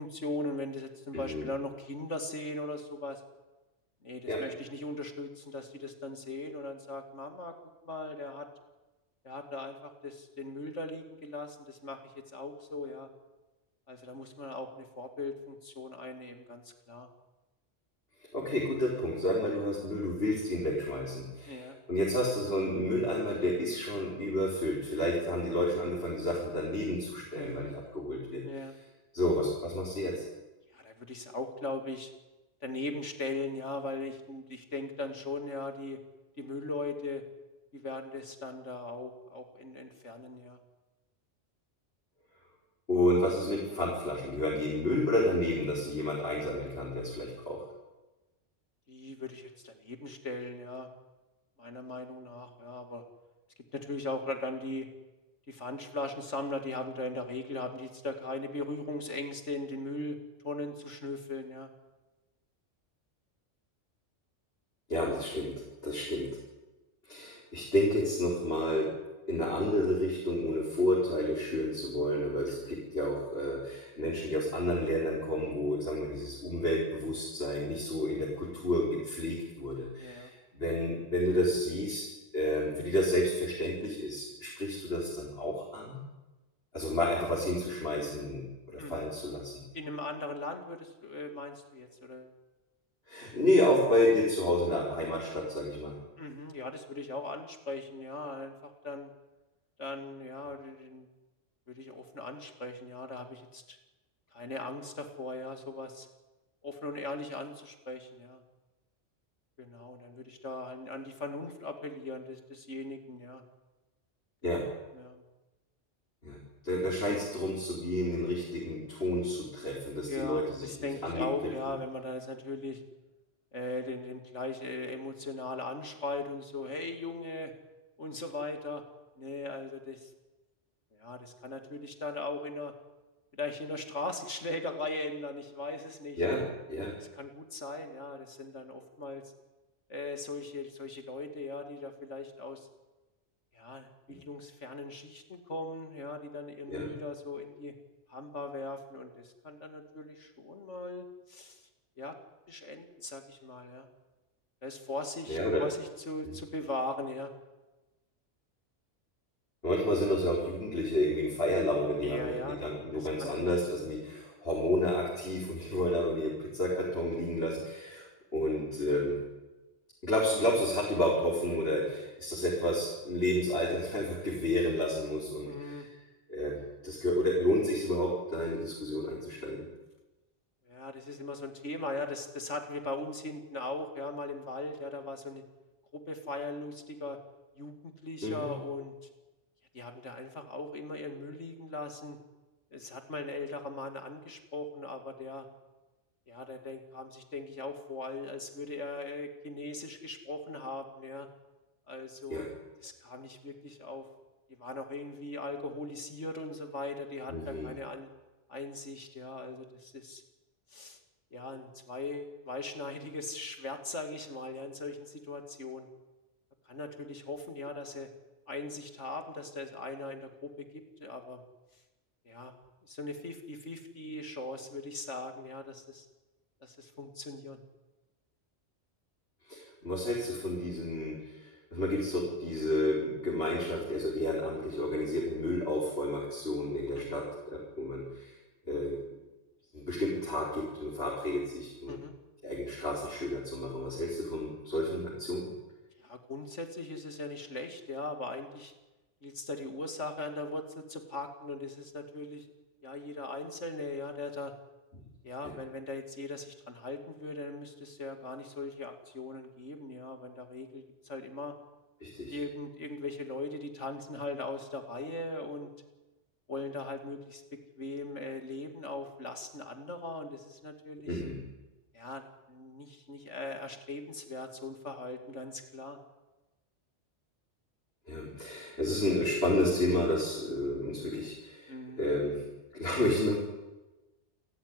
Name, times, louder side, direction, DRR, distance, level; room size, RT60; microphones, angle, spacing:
voice 1, 0.0-3.2 4.0-7.5 7.8-8.5 9.2-13.1 13.9-17.1 21.5-21.8 27.3-27.7 28.4-28.7 30.7-32.1 32.6-36.0 36.4-37.2 37.7-40.6 48.9-50.9 51.6-53.0 53.7-54.9 55.5-60.2 60.4-61.7 72.5-72.7 80.0-80.3 88.8-89.1 89.7-92.3 96.2-99.1 99.8-101.1 101.7-103.8 104.3-106.1 106.6-108.4 109.6-113.4 114.4-115.2 120.0-122.8 123.5-127.5 128.0-128.8 129.2-130.1 130.9-132.7 133.3-136.5 137.0-139.2 139.9-142.7 143.5-147.7 148.1-151.6 152.0-152.1 152.5-153.9 154.6-157.3 162.0-163.4 175.4-175.9 180.7-185.4 185.9-187.2 187.6-188.9 189.7-192.2 192.7-195.5 196.3-201.3 201.9-202.4 202.8-204.1 204.6-208.1 208.5-210.2 210.7-211.0 211.3-215.9 216.7-218.1 218.5-221.4 222.3-222.5 222.8-226.1 226.6-227.6 236.9-237.2 241.9-242.1 246.0-248.7 249.2-252.5 252.8-254.5 255.2-261.5 262.3-265.7 266.5-271.2 271.9-276.0 281.7-282.0, left 2 dB, 80° left, 6 dB, 3.0 m, -39 dB
voice 2, 1.1-1.4 4.3-4.4 18.3-28.4 29.1-30.2 42.9-47.6 64.9-66.4 67.0-68.9 69.3-82.1 82.3-86.0 86.7-89.6 93.1-96.0 114.4-114.7 116.2-116.4 116.6-121.3 136.2-137.0 144.1-144.2 146.7-146.9 155.3-155.6 156.3-156.4 159.6-169.2 170.0-175.9 176.3-179.7 188.2-188.5 202.3-202.5 207.3-207.7 229.4-238.3 238.7-239.0 239.7-242.0 242.4-245.5 254.9-255.0 262.0-262.4 271.1-271.4 278.1-282.4 282.7-283.4, left 1 dB, 55° left, -3 dB, 5.1 m, -31 dB
28.5 x 14.5 x 9.9 m, 1.1 s
omnidirectional pair, 1.2 m